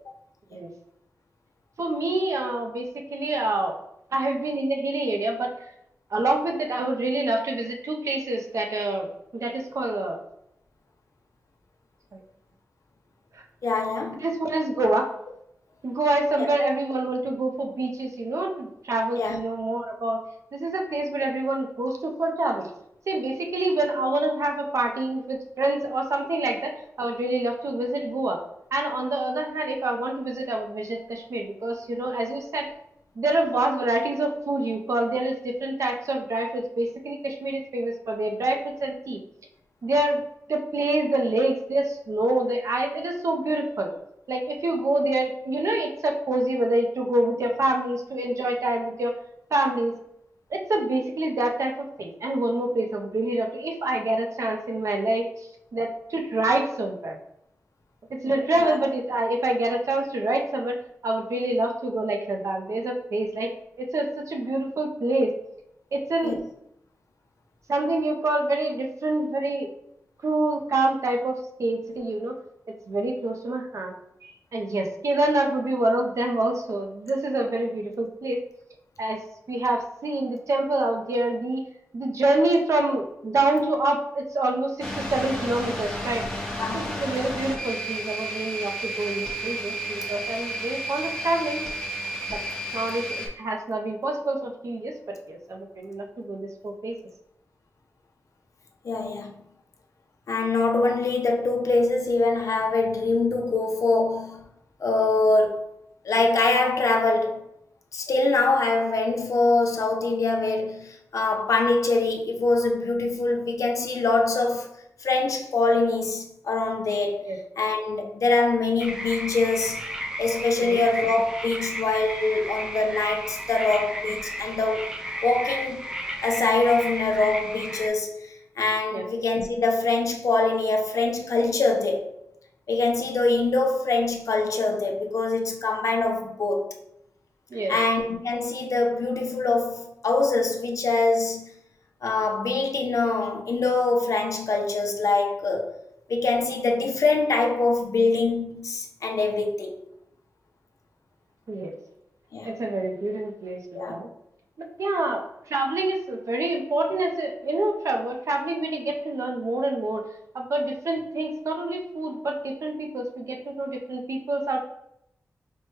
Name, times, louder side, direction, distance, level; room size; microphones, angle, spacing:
voice 1, 1.8-3.8 4.1-5.7 6.1-10.2 12.1-12.2 13.3-13.4 14.2-15.1 15.8-20.2 20.5-22.7 23.1-28.4 28.7-32.7 33.2-39.2 39.8-40.2 40.5-43.9 44.3-49.1 49.5-49.9 50.5-57.2 58.1-60.8 61.0-63.5 63.8-65.3 65.9-66.4 67.7-69.7 70.2-72.4 72.9-73.9 74.2-78.4 79.0-79.2 79.5-81.6 81.9-86.2 86.7-91.6 92.3-92.4 92.7-97.0 117.3-117.4 120.6-120.8 128.9-129.0 137.5-137.8 151.5-151.8 152.4-154.1 154.6-160.0 160.3-164.6, right 2 dB, 65° right, 0.5 m, -26 dB
voice 2, 13.6-14.3 19.2-19.4 58.6-58.8 66.2-66.4 86.6-87.0 98.8-99.3 100.3-104.4 104.8-105.7 106.0-107.4 107.9-114.7 115.0-117.2 117.6-119.8 120.2-124.9 125.2-125.9 126.2-132.1 132.7-136.8 137.7-141.6 142.0-145.7 146.1-149.7 152.3-152.5 153.7-154.0, left 3 dB, 70° left, 0.5 m, -24 dB
sound 1, 84.8-93.3, right 1 dB, 10° left, 0.8 m, -32 dB
sound 2, 118.8-127.9, equal, 10° right, 0.4 m, -33 dB
4.4 x 2.2 x 3.1 m
wide cardioid pair, 130°, 6 cm